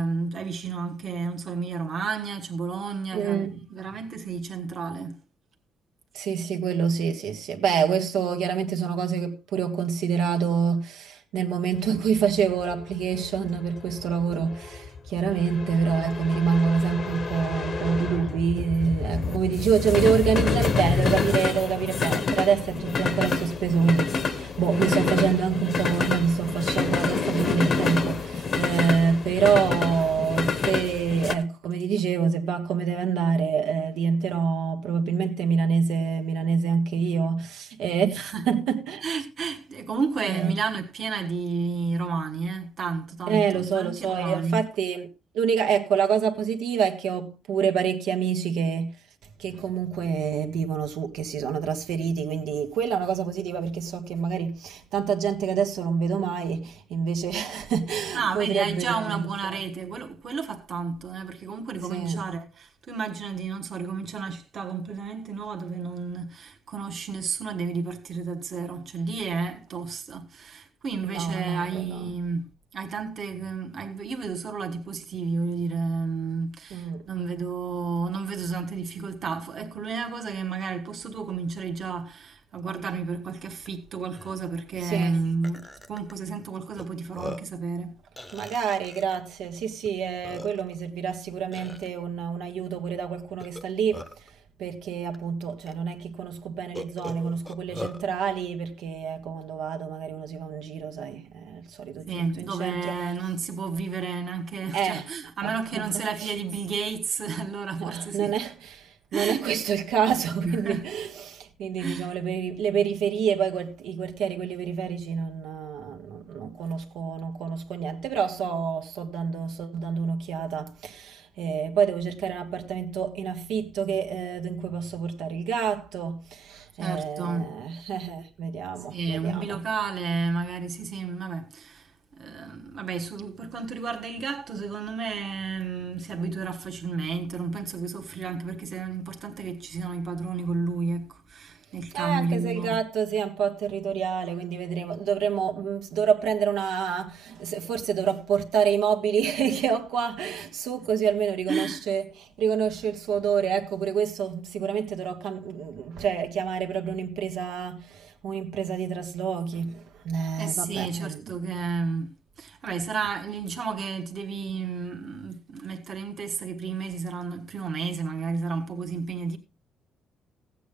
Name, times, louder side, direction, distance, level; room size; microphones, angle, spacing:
voice 1, 0.0-5.2 38.2-38.5 39.0-44.6 58.1-88.0 102.1-108.3 109.1-109.4 110.4-110.9 111.8-112.1 126.8-127.5 128.9-142.8 151.5-151.8 160.4-169.4, right 5 dB, 40° right, 1.4 m, -31 dB
voice 2, 3.1-3.6 6.1-39.0 40.2-40.6 43.3-45.1 45.3-48.9 49.4-59.6 61.9-62.3 71.0-72.2 76.7-77.0 84.8-85.2 88.3-94.1 94.6-103.0 104.7-105.1 105.4-105.8 106.2-106.3 107.7-129.6 141.9-161.2, right 7 dB, 85° right, 1.5 m, -27 dB
sound 1, 11.8-31.3, left 5 dB, 35° left, 0.9 m, -28 dB
Burping eructation, 83.7-83.8 84.1-84.3 85.0-85.1 85.4-86.1 86.8-86.9 87.1-87.6 88.2-89.2 89.8-89.9 90.2-90.8 91.5-91.9 93.4-94.3 95.1-95.2 95.7-95.8 96.7-98.0, left 1 dB, 5° left, 0.8 m, -39 dB
15.5 x 8.4 x 3.6 m
cardioid pair, 155°, 0 cm